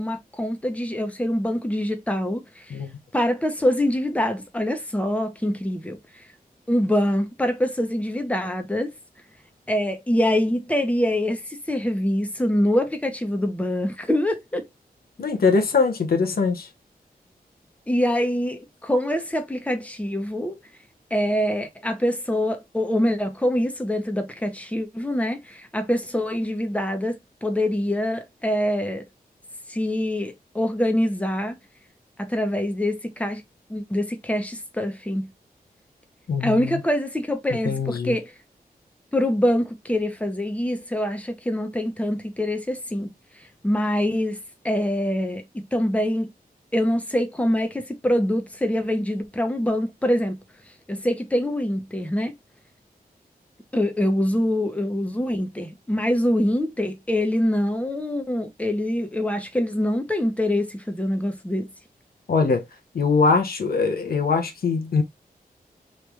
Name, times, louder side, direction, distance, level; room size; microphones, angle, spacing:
voice 1, 0.0-2.8 3.1-6.2 6.7-8.9 9.7-14.6 17.9-20.6 21.1-29.0 29.7-31.6 32.2-33.4 33.7-35.3 36.4-38.3 39.1-44.4 44.6-46.3 46.7-50.4 50.9-52.3 53.7-61.7, left 1 dB, 10° left, 0.8 m, -24 dB
voice 2, 15.2-16.7 36.3-36.8 37.6-38.2 62.3-62.6 62.9-65.0, left 4 dB, 70° left, 0.8 m, -22 dB
3.1 x 2.5 x 3.3 m
wide cardioid pair, 75°, 16 cm